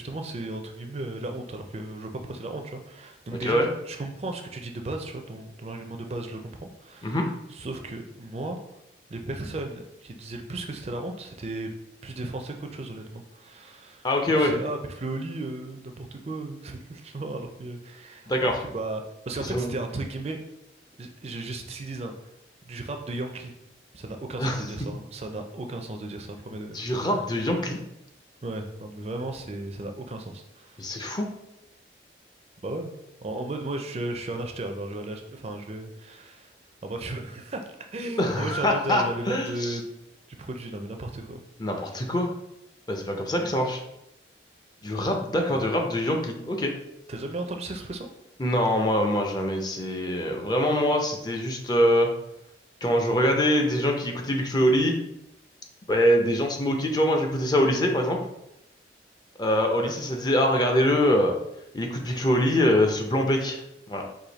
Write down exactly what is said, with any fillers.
justement, c'est entre guillemets la honte, alors que je vois pas pourquoi c'est la honte, tu vois. Donc okay, déjà, ouais. je comprends ce que tu dis de base, tu vois, ton, ton argument de base, je le comprends. Mm-hmm. Sauf que moi, les personnes qui disaient le plus que c'était la honte, c'était plus des Français qu'autre chose, honnêtement. Ah ok, ouais. Ah, mais Fleury, euh, n'importe quoi, c'est plus alors que... D'accord. Parce, que, bah, parce qu'en fait, c'était entre guillemets, je, je, je sais ce qu'ils disent, hein, du rap de Yankee. Ça n'a aucun sens de dire ça. Ça n'a aucun sens de dire ça. Du rap de Yankee. Ouais, non, mais vraiment, c'est, ça n'a aucun sens. Mais c'est fou. Bah ouais. En, en mode, moi, je, je suis un acheteur. Alors, je vais aller acheter. Enfin, je vais. En bref, je. en vrai, je suis un acheteur. Je vais mettre de... du produit. Non, mais n'importe quoi. N'importe quoi. Bah, c'est pas comme ça que ça marche. Du rap, d'accord, du rap de Yankee. Ok. T'as jamais entendu cette expression? Non, moi, moi jamais. C'est vraiment moi. C'était juste. Euh... Quand je regardais des gens qui écoutaient Big Flo et Oli, ouais, des gens se moquaient, tu vois, moi j'écoutais ça au lycée par exemple. Euh, au lycée ça disait, ah regardez-le, euh, il écoute Big Flo et Oli, euh, ce blanc bec. Voilà.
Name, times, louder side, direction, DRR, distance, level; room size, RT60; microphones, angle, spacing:
voice 1, 0.0-7.2 7.5-8.6 9.1-11.7 12.0-20.4 21.0-22.1 22.6-23.5 23.9-27.1 28.4-30.8 32.6-32.9 33.2-36.5 36.8-40.0 40.4-41.4 41.8-42.0 43.3-43.5 45.5-45.6 47.1-48.1 59.8-59.9, right 2 dB, 35° right, 5 dB, 0.4 m, -35 dB
voice 2, 14.0-14.5 18.3-18.6 19.5-19.7 24.4-24.6 26.7-27.8 30.8-31.3 38.2-39.8 41.6-42.3 42.9-43.8 44.8-46.7 48.4-52.1 52.8-55.0 55.9-58.2 59.4-61.3 61.7-63.6 63.9-64.0, equal, 25° left, 2 dB, 0.5 m, -24 dB
4.9 x 2.6 x 3.9 m, 0.84 s
head